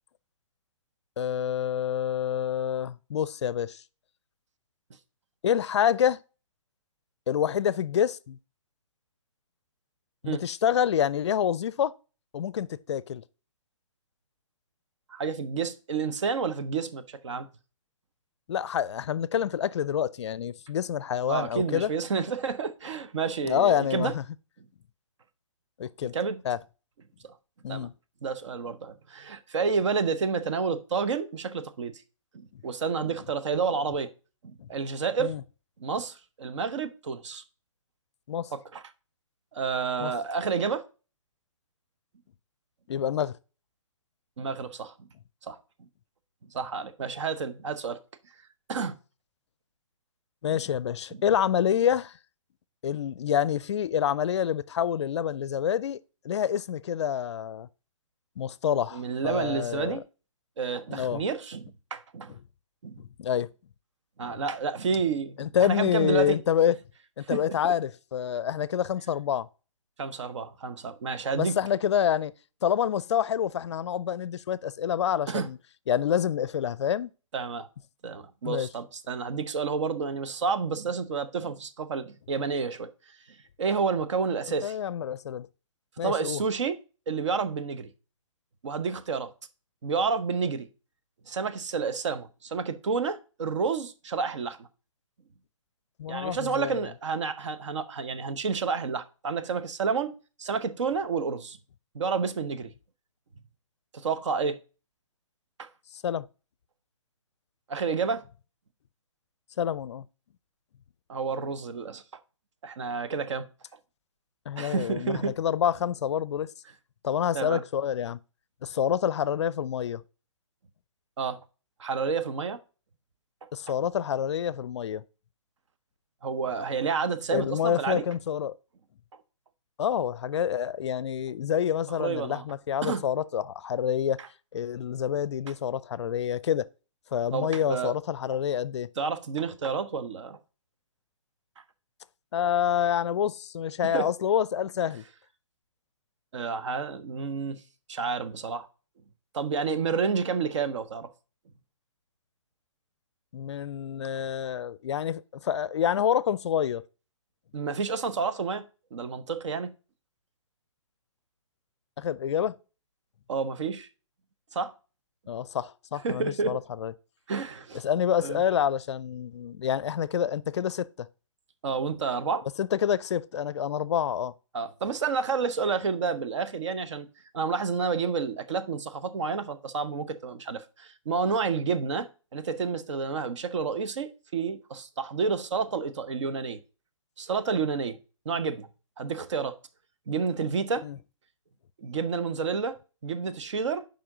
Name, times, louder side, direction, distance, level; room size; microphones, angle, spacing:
voice 1, 1.2-3.8 5.4-6.2 7.3-8.4 10.2-11.9 12.3-13.2 18.5-21.9 23.4-24.2 25.8-26.2 26.5-26.6 27.6-27.9 35.2-35.4 38.3-38.5 40.0-40.1 42.9-43.3 50.4-52.1 52.8-56.0 56.2-57.7 58.4-60.0 60.9-61.2 63.0-63.5 65.4-66.8 67.2-69.5 71.3-72.3 72.6-75.6 75.9-77.1 78.5-78.7 84.6-85.5 86.0-86.4 96.0-96.9 105.9-106.3 109.6-110.1 114.5-116.5 117.0-118.2 118.6-120.0 123.5-125.0 127.3-128.5 129.8-134.2 134.5-136.7 137.1-138.9 142.3-145.0 153.3-156.8 162.0-162.6 165.3-166.9 167.8-171.1 172.6-174.3 190.8-190.9, left 9 dB, 60° left, 0.4 m, -27 dB
voice 2, 15.1-17.5 21.3-24.1 26.1-26.4 27.7-27.9 28.2-32.0 32.3-34.1 34.4-35.3 35.8-37.4 38.7-38.8 39.5-40.8 44.4-44.9 45.4-45.6 46.5-48.0 48.7-49.0 50.5-50.6 51.1-51.2 58.9-60.0 60.6-62.3 62.8-63.0 64.2-66.4 67.2-67.7 70.0-71.6 75.3-75.5 77.3-77.7 78.0-82.9 83.6-84.8 86.0-86.8 87.1-87.9 88.6-89.3 89.8-90.7 91.3-94.7 96.1-100.1 100.4-101.6 101.9-102.7 103.9-104.6 105.6-105.7 107.7-108.2 111.1-112.0 112.6-113.5 114.6-115.3 117.3-117.6 121.2-121.4 121.8-122.6 126.2-128.0 131.9-132.4 132.8-133.0 137.3-137.9 139.0-140.4 143.8-144.1 146.3-147.6 147.9-148.7 149.3-151.1 157.5-158.6 158.9-159.7 163.3-163.9 164.5-164.7 166.0-166.6 167.3-167.8 168.2-168.4 171.6-172.4 174.5-177.1 177.3-186.6 187.2-188.0 188.2-188.7 189.0-189.6 190.1-190.8 191.8-192.8 193.0-193.8, right 5 dB, 60° right, 0.9 m, -30 dB
7.1 x 5.1 x 3.8 m
hypercardioid pair, 150°, 17 cm